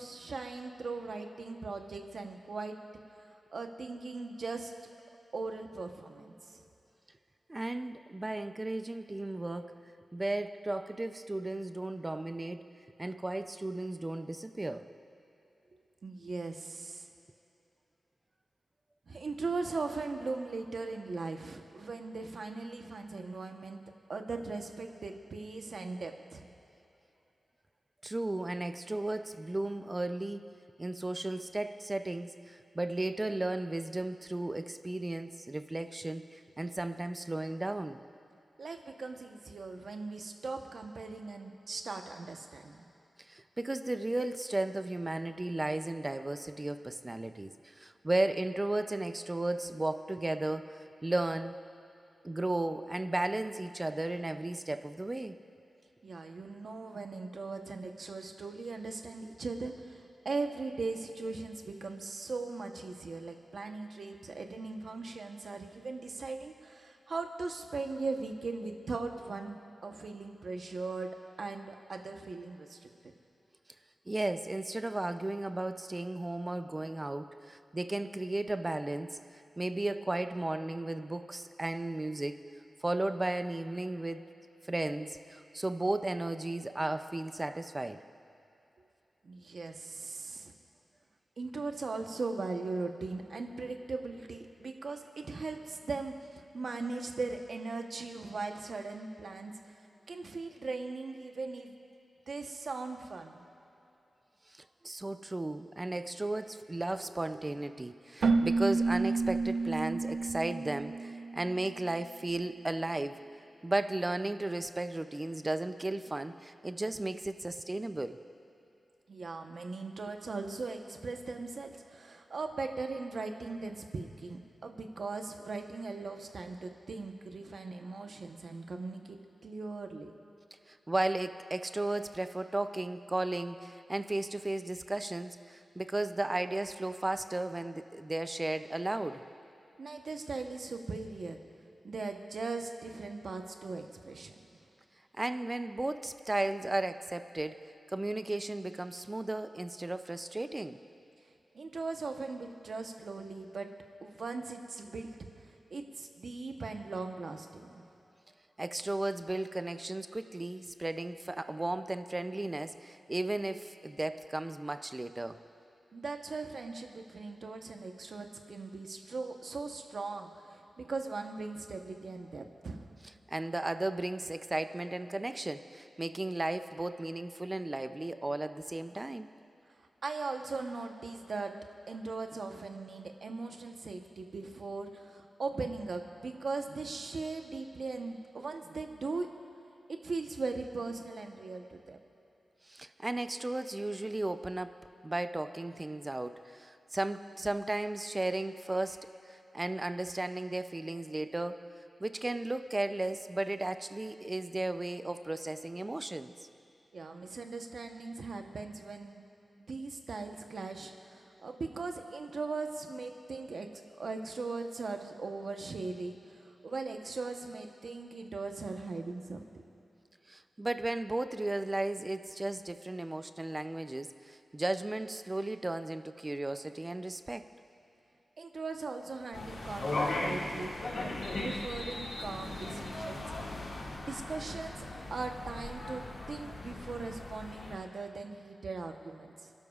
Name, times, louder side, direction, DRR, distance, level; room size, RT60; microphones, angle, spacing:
voice 1, 0.0-2.8 3.5-4.7 5.3-6.6 16.0-17.1 19.1-23.8 24.1-26.4 38.6-42.8 56.0-72.8 89.2-90.5 91.4-99.8 100.1-101.8 102.3-103.4 119.1-130.1 139.8-141.4 141.8-144.4 151.5-153.7 154.0-155.2 155.4-157.8 165.9-173.0 180.0-181.5 181.9-189.3 189.9-192.0 206.9-209.2 209.6-219.5 228.4-230.7 231.0-233.2 234.0-239.5, right 3 dB, 60° right, 4 dB, 0.9 m, -39 dB
voice 2, 7.5-9.8 10.1-12.7 13.0-14.9 28.0-38.0 43.3-51.6 52.2-55.4 74.1-79.2 79.6-82.4 82.8-84.2 84.7-88.0 104.5-113.2 113.6-118.2 130.7-139.2 145.1-150.8 158.6-165.4 173.3-179.3 192.7-194.8 195.0-201.7 202.0-206.3 220.3-227.5, right 2 dB, 20° right, 10 dB, 0.4 m, -35 dB
Keyboard (musical), 108.2-111.8, right 3 dB, 90° right, 0.7 m, -30 dB
sound 1, 229.3-237.8, left 2 dB, 65° left, 2.0 m, -38 dB
29.5 x 12.0 x 2.4 m, 2.9 s
wide cardioid pair, 125°, 0 cm